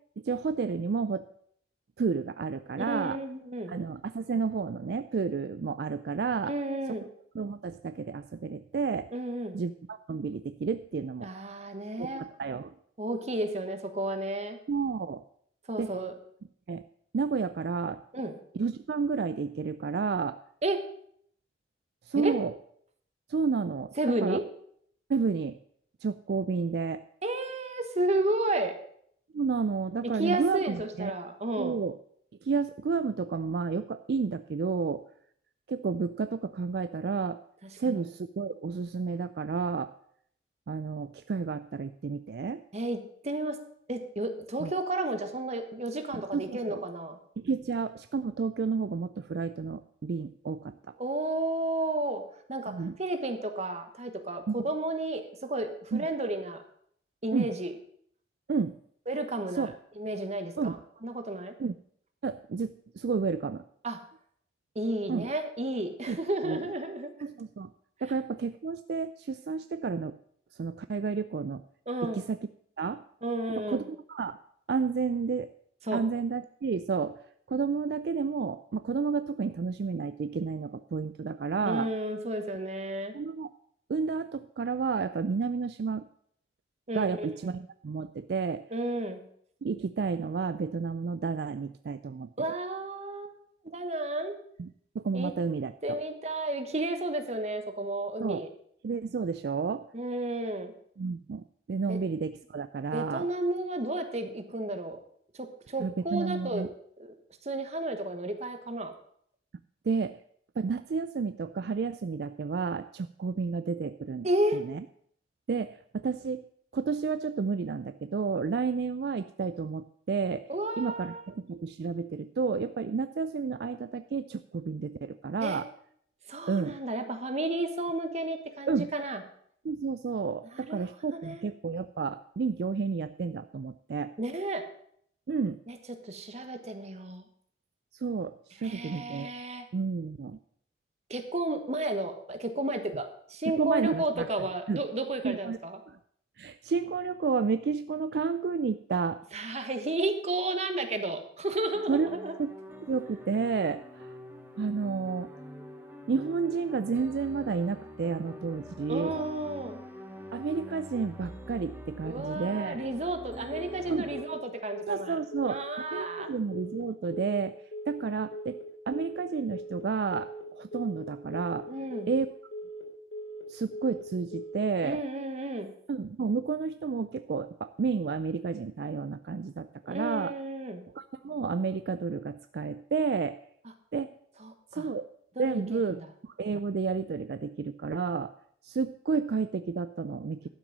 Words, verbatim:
一応ホテルにもプールがあるから、うんうん、あの浅瀬の方のねプールもあるから、うん、そこ子供たちだけで遊べれて、うん、自分はのんびりできるっていうのもあったよ。大きいですよね、そこはね。そうそうそう。え名古屋からよじかんぐらいで行けるから、うん、えそうえそうなの。セブンにセブンに直行便で。えー、すごい。そうなの。だから、ね、行きやすい、ね、そしたら。うん、行きやすグアムとかもまあよくいいんだけど、結構物価とか考えたらセブすごいおすすめだから、あの機会があったら行ってみて。えー、行ってみます。えよ東京からもじゃあそんなよじかんとかで行けるのかな。行けちゃう。しかも東京の方がもっとフライトの便多かった。おー、なんかフィリピンとかタイとか子供にすごいフレンドリーなイメージ、うんうん、ウェルカムなイメージないですか？うん、そんなことない？うん、あずすごいウェルカム。あ、いいね、うん、いい。そうそうそう。だからやっぱ結婚して出産してからのその海外旅行の行き先が、うん、子供が安全で安全だし、そう子供だけでも、まあ、子供が特に楽しめないといけないのがポイントだから、うん、そうですよね。産んだ後からはやっぱ南の島がやっぱ一番いいなと思ってて、うんうん、行きたいのはベトナムのダナンに行きたいと思ってる。わー、ダナン？そこもまた海だけど。行ってみたい。綺麗そうですよね、そこも海。綺麗そうでしょ？うん。うん、でのんびりできそうだから。ベトナムはどうやって行くんだろう。ちょ直行だと普通にハノイとか乗り換えかな。で、やっぱ夏休みとか春休みだけは直行便が出てくるんですよね。で、私今年はちょっと無理なんだけど、来年は行きたいと思って今からちょっと調べてると、やっぱり夏休みの間だけ直行便出てるから。そうなんだ、うん、やっぱファミリー層向けにって感じかな。うん、そうそうそう。だから飛行機も結構やっぱ臨機応変にやってんだと思って。ねえ。うん。ね、ちょっと調べてみよう。そう、調べてみて。うん。結婚前の、結婚前っていうか、新婚旅行とかはど、どこ行かれたんですか？新婚旅行はメキシコのカンクンに行った。最高なんだけど。それがよくて、あの、日本人が全然まだいなくて、あの当時アメリカ人ばっかりって感じで、リゾート、アメリカ人のリゾートって感じかな。そうそうそう、アメリカ人のリゾートで、だからでアメリカ人の人がほとんどだから、うん、英語すっごい通じて、うんうんうん、もう向こうの人も結構やっぱメインはアメリカ人対応な感じだったから、うんうん、お金もアメリカドルが使えて、でそう全部英語でやり取りができるから、すっごい快適だったの、メキ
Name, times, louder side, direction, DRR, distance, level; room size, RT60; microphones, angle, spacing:
voice 1, 0.2-1.2 2.0-3.2 3.7-6.5 7.3-9.1 9.5-11.3 12.0-12.7 14.7-15.2 15.8-15.9 16.7-16.8 17.1-18.0 18.5-20.4 22.1-22.5 23.3-23.9 24.2-24.4 25.1-25.6 26.0-27.0 29.3-31.1 31.6-32.0 32.4-35.0 35.7-37.4 37.8-39.9 40.7-42.6 44.6-44.7 46.1-46.8 47.4-50.7 52.7-52.9 54.5-54.6 55.9-56.1 57.3-57.5 58.5-58.8 59.5-59.7 60.6-60.8 61.6-61.7 62.2-63.6 65.1-65.3 66.1-66.2 66.4-66.7 67.2-67.7 68.0-70.2 70.6-71.6 72.1-72.4 72.8-73.0 73.7-74.4 74.7-75.5 75.9-77.1 77.5-81.9 83.1-83.5 83.9-86.1 86.9-88.6 89.6-92.3 94.6-94.7 94.9-96.0 98.2-98.4 98.8-99.8 101.0-103.3 105.8-106.7 109.9-110.2 110.6-114.3 114.5-114.8 115.5-116.4 116.7-120.4 120.8-125.7 126.5-126.8 128.7-128.9 129.6-134.1 135.3-135.6 138.0-139.3 139.7-140.4 143.5-144.3 144.7-144.8 145.2-145.6 145.9-146.0 146.4-149.2 151.9-152.5 152.9-154.2 154.6-155.3 156.1-159.1 160.3-162.8 163.9-164.1 164.9-167.5 167.9-168.6 168.9-171.7 172.1-172.3 173.5-175.0 175.9-180.3 180.9-183.4 183.9-184.1 184.7-185.0 185.4-188.3 188.6-190.5, right 5 dB, 60° right, 12 dB, 0.4 m, -31 dB
voice 2, 2.8-3.8 6.5-7.1 9.1-9.6 11.2-12.3 13.0-14.6 15.7-16.1 18.1-18.4 20.6-20.8 22.1-22.3 24.0-24.4 27.2-28.7 30.0-31.8 37.9-38.0 42.7-43.0 43.2-43.6 43.9-47.2 51.0-52.2 52.5-52.7 53.0-56.6 57.2-57.7 59.1-61.5 63.8-64.0 64.7-67.1 71.9-72.2 73.2-73.8 75.9-76.0 81.6-83.1 86.9-87.3 88.7-89.2 92.4-93.3 93.6-94.3 95.1-95.3 95.8-98.5 99.9-100.7 101.9-102.0 102.9-105.0 105.3-106.6 107.0-107.1 107.4-108.9 114.2-114.6 120.5-121.3 125.4-125.6 126.3-129.2 130.5-130.8 131.1-131.4 134.2-134.6 135.7-135.8 136.0-137.2 138.6-139.7 141.1-145.8 149.3-152.3 158.9-159.8 162.0-165.2 165.5-166.3 171.7-172.1 174.8-175.7 179.9-180.8 184.4-184.9 185.4-186.1, right 1 dB, 35° right, 7 dB, 1.2 m, -32 dB
sound 1, 151.7-164.2, left 1 dB, 10° right, 1.1 m, -45 dB
Telephone, 163.5-163.8 164.1-164.4 164.7-165.0 165.3-165.6 165.9-166.2 166.5-166.8 167.1-167.4 167.7-168.0 168.3-168.6 168.9-169.2 169.5-169.8 170.1-170.4 170.7-171.0 171.3-171.6 171.9-172.2 172.5-172.8 173.1-173.4 173.7-174.0 174.3-174.6, right 1 dB, 80° left, 2.8 m, -40 dB
12.0 x 6.1 x 7.3 m, 0.65 s
head